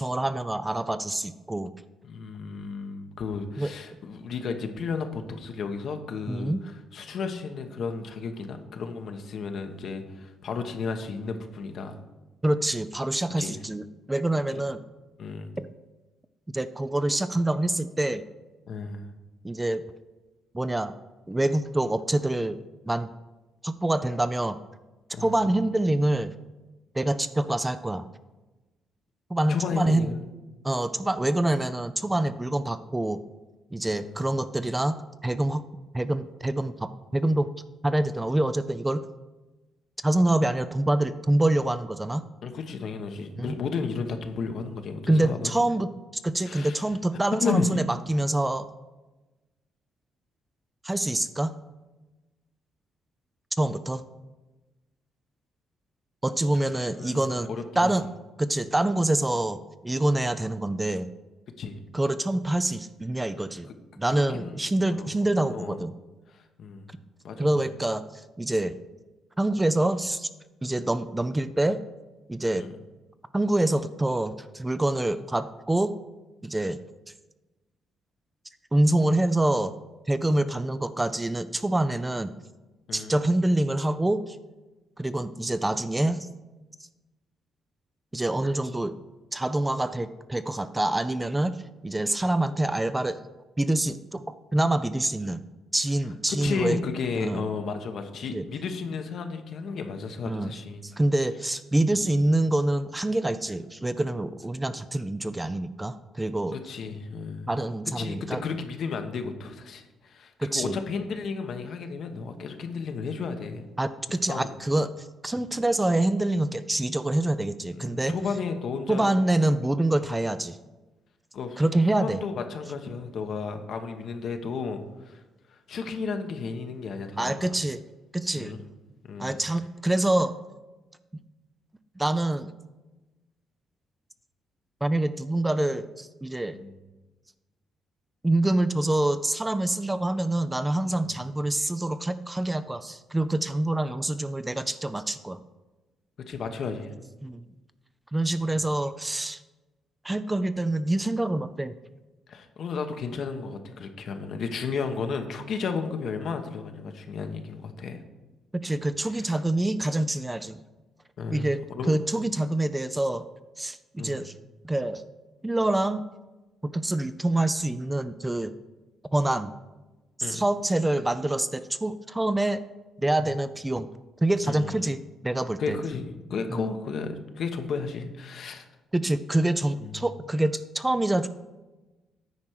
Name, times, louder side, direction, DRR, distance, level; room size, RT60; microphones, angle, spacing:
voice 1, 0.0-1.7 3.6-3.7 6.3-6.6 12.4-14.8 15.6-15.7 16.5-18.2 19.4-19.8 20.5-21.0 21.3-22.6 22.9-23.1 23.6-24.6 25.2-26.3 27.0-28.1 29.3-30.1 30.6-33.2 33.7-35.7 35.9-37.5 37.8-39.1 40.0-42.3 43.4-43.6 45.1-48.7 50.8-51.5 53.6-54.0 56.2-57.5 57.8-58.1 58.4-61.1 61.9-63.7 64.0-66.0 67.4-68.0 68.4-68.7 69.4-70.3 70.6-71.8 72.3-72.6 73.3-75.9 76.4-76.8 78.7-79.7 80.1-82.3 82.9-84.4 85.0-86.3 88.1-88.9 89.3-91.6 91.8-93.2 93.6-94.2 94.5-95.4 95.7-96.8 97.1-97.4 98.3-98.4 100.3-100.5 100.8-106.6 107.5-108.4 110.4-110.8 113.8-114.9 115.2-118.1 118.9-120.6 121.6-122.2 127.2-127.8 128.1-128.5 129.2-130.3 131.1-131.2 132.0-132.5 134.8-136.6 138.2-145.4 147.2-147.4 148.1-149.4 150.0-151.7 158.5-160.6 161.3-161.6 161.9-163.2 163.6-164.3 164.6-165.0 165.4-166.0 166.6-168.5 169.1-169.5 170.2-172.6 173.0-173.9 174.2-175.8 176.5-176.7 178.9-181.3, right 1 dB, 15° right, 12 dB, 0.4 m, -26 dB
voice 2, 2.1-6.5 6.9-12.0 13.4-13.6 15.2-15.5 18.7-19.1 25.1-25.4 29.5-30.3 34.0-34.2 42.4-45.6 46.5-46.8 47.4-47.7 56.6-57.9 61.6-61.7 64.1-65.1 65.5-65.8 66.3-66.9 67.2-67.6 72.5-72.7 82.9-83.1 96.3-100.8 101.9-102.0 106.5-107.5 108.0-113.7 114.3-114.4 117.7-119.0 121.3-121.6 121.9-125.2 125.7-127.5 128.3-128.7 129.0-129.4 136.5-136.8 141.0-141.2 146.3-146.9 148.4-148.6 152.3-158.0 159.2-159.3 161.2-161.9 164.0-164.2 170.2-170.4 173.2-173.3 174.4-174.7 175.6-178.6 179.8-179.9, left 5 dB, 65° left, 6 dB, 1.0 m, -33 dB
9.6 x 4.4 x 6.2 m, 1.1 s
cardioid pair, 90°, 0 cm